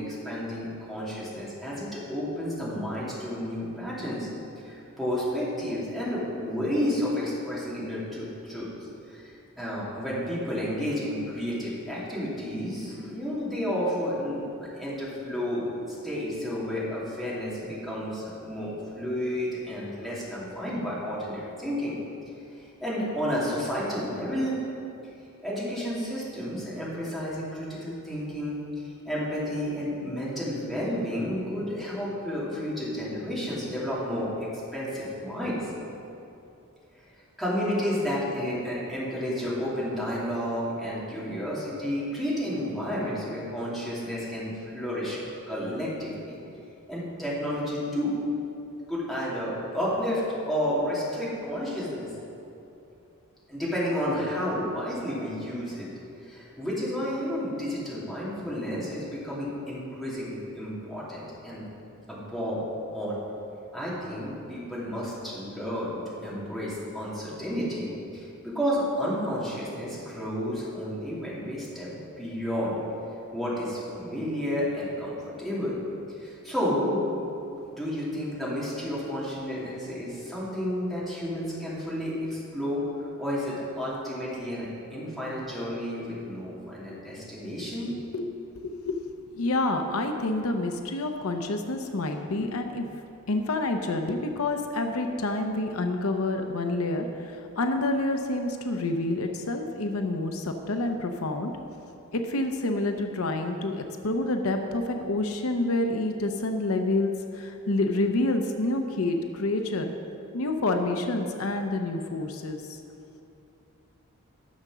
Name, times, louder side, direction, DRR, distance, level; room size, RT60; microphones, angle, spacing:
voice 1, 0.0-4.3 4.6-22.0 22.5-24.6 25.4-35.7 37.4-45.2 45.5-46.4 46.9-48.1 48.9-52.1 53.5-55.9 56.2-61.7 62.1-62.6 62.9-63.2 63.7-72.8 73.3-75.7 76.1-77.1 77.8-87.9, equal, ahead, -9 dB, 2.7 m, -31 dB
voice 2, 88.6-92.9 93.3-101.5 102.1-109.9 110.3-112.8, left 2 dB, 80° left, 5 dB, 0.7 m, -28 dB
11.5 x 6.7 x 6.1 m, 2.8 s
head